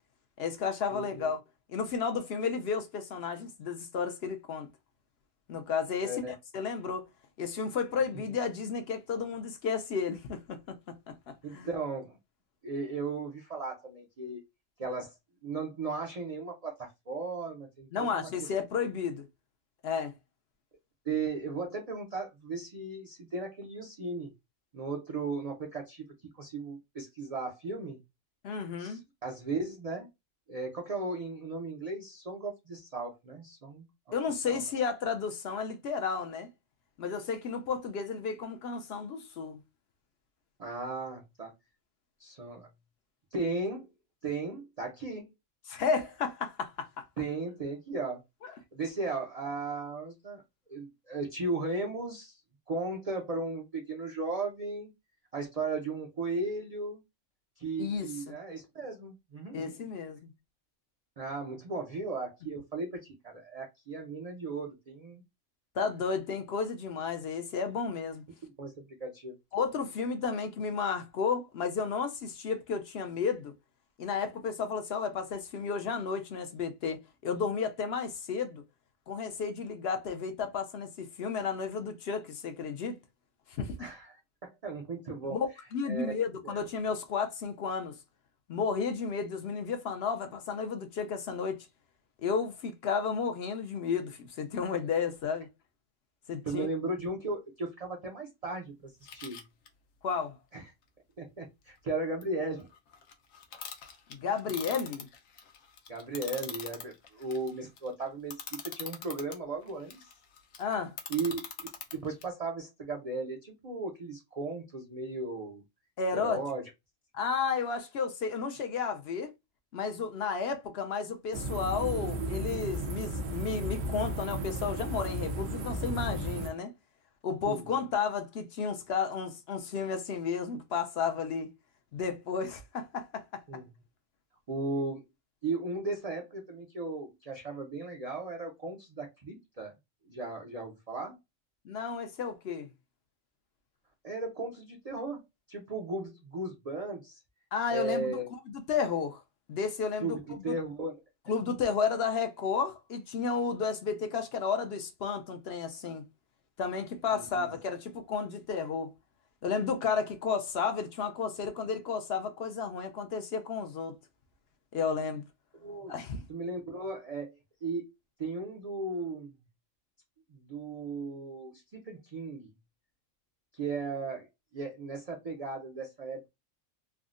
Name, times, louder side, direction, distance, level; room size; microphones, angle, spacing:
voice 1, 0.4-1.4 1.7-4.7 5.5-6.1 6.5-7.1 7.4-10.8 11.1-11.7 17.9-19.2 19.8-20.1 28.4-29.0 34.1-36.5 37.0-39.6 45.7-47.0 48.4-48.5 57.8-58.1 59.5-60.2 65.8-68.2 69.5-73.5 74.0-78.6 79.1-83.0 83.5-83.9 85.3-85.5 85.7-87.9 88.5-91.6 92.2-95.5 96.3-96.7 100.0-100.3 104.1-105.1 110.6-110.9 116.0-116.4 117.1-119.3 119.7-126.7 127.2-131.5 131.9-133.4 141.6-142.7 147.5-148.2 148.5-149.2 149.5-150.6 151.3-156.0 156.6-158.9 159.4-163.9 164.7-165.2 165.9-166.3, left 5 dB, 65° left, 0.7 m, -32 dB
voice 2, 0.9-1.3 6.0-6.3 11.4-12.2 12.6-14.4 14.8-15.1 15.4-18.5 21.1-24.3 24.7-26.1 26.4-28.0 28.8-30.1 30.5-33.9 34.5-34.6 40.6-41.5 42.2-42.7 43.3-43.9 44.2-45.3 47.2-48.2 48.7-50.4 50.7-52.4 52.7-54.9 55.3-57.0 57.6-59.7 61.2-65.2 68.4-69.4 83.8-85.4 85.8-86.1 86.4-86.7 96.4-99.4 100.5-100.6 101.2-102.7 105.9-110.0 111.1-115.6 116.1-116.7 127.5-127.6 133.5-133.6 134.5-135.0 135.4-139.7 140.1-141.2 144.0-145.2 145.5-147.2 147.7-148.3 150.0-150.9 157.1-157.5 165.6-165.9 166.3-167.8 168.2-169.3 170.3-172.5 173.5-174.3 174.5-176.2, right 3 dB, 50° right, 0.4 m, -36 dB
sound 1, 99.0-99.7 102.2-102.3 102.6-109.4 109.6-112.2, left 7 dB, 80° left, 1.0 m, -43 dB
sound 2, 121.3-126.5, right 1 dB, 75° right, 1.0 m, -34 dB
3.5 x 2.0 x 2.4 m
omnidirectional pair, 1.3 m